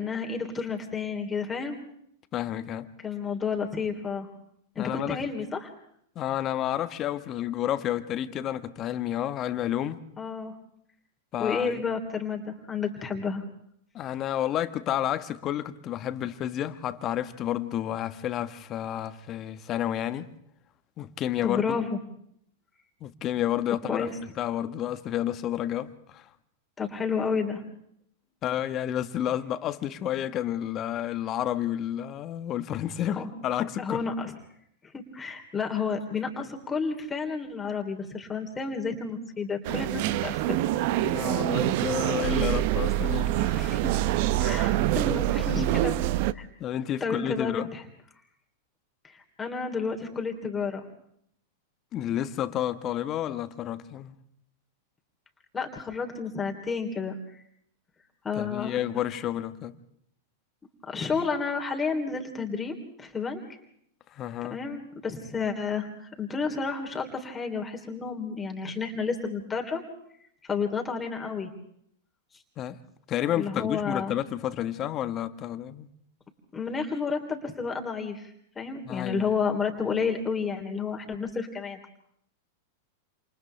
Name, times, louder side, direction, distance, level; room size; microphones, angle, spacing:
voice 1, 0.0-1.8 3.0-4.3 4.8-5.7 10.2-10.5 11.4-13.4 21.4-22.0 23.9-24.1 26.8-27.6 33.1-33.3 33.8-34.3 34.9-40.6 43.6-44.0 44.4-46.0 46.3-46.5 47.0-47.8 49.4-50.8 55.5-57.2 58.3-58.8 60.9-63.4 64.5-69.8 70.5-71.5 73.3-74.1 76.5-78.3 78.6-81.8, left 5 dB, 15° left, 3.4 m, -31 dB
voice 2, 2.3-2.9 4.8-5.2 6.1-10.0 11.3-11.8 13.9-20.3 21.0-21.8 23.0-24.1 24.4-26.3 28.4-34.0 41.0-43.7 44.4-44.6 46.6-47.7 51.9-54.1 58.3-59.7 64.1-64.6 72.6-72.8 73.1-75.9 78.8-79.3, left 11 dB, 35° left, 1.5 m, -30 dB
sound 1, 39.6-46.3, right 14 dB, 55° right, 0.7 m, -26 dB
28.5 x 28.0 x 3.4 m
hypercardioid pair, 105°, 0 cm